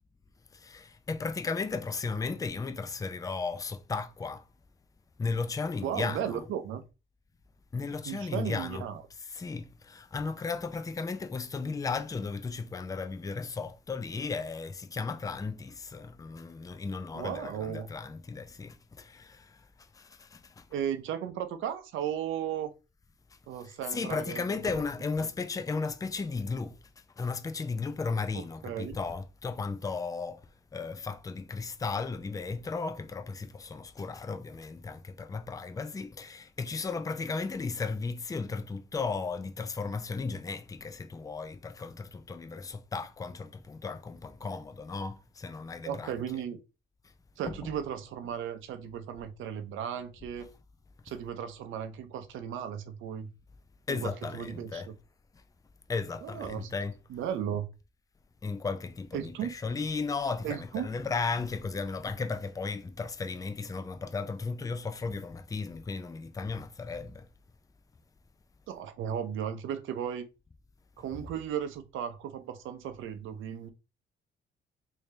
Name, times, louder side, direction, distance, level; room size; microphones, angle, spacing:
voice 1, 0.5-4.4 5.2-6.4 7.7-8.8 9.3-19.7 19.9-20.7 23.6-26.8 27.2-46.1 47.5-47.6 53.9-54.9 55.9-57.0 58.4-67.3 71.1-71.2, left 4 dB, 15° left, 0.4 m, -35 dB
voice 2, 5.8-6.8 8.0-9.0 17.1-17.9 20.7-22.7 23.5-24.7 25.2-25.3 28.3-29.0 45.9-46.6 47.4-50.5 51.1-53.3 53.9-54.8 56.2-56.7 57.1-57.7 59.1-59.5 60.4-60.9 68.7-70.3 71.0-73.7, right 9 dB, 80° right, 0.6 m, -35 dB
3.3 x 2.7 x 3.2 m
cardioid pair, 90°, 20 cm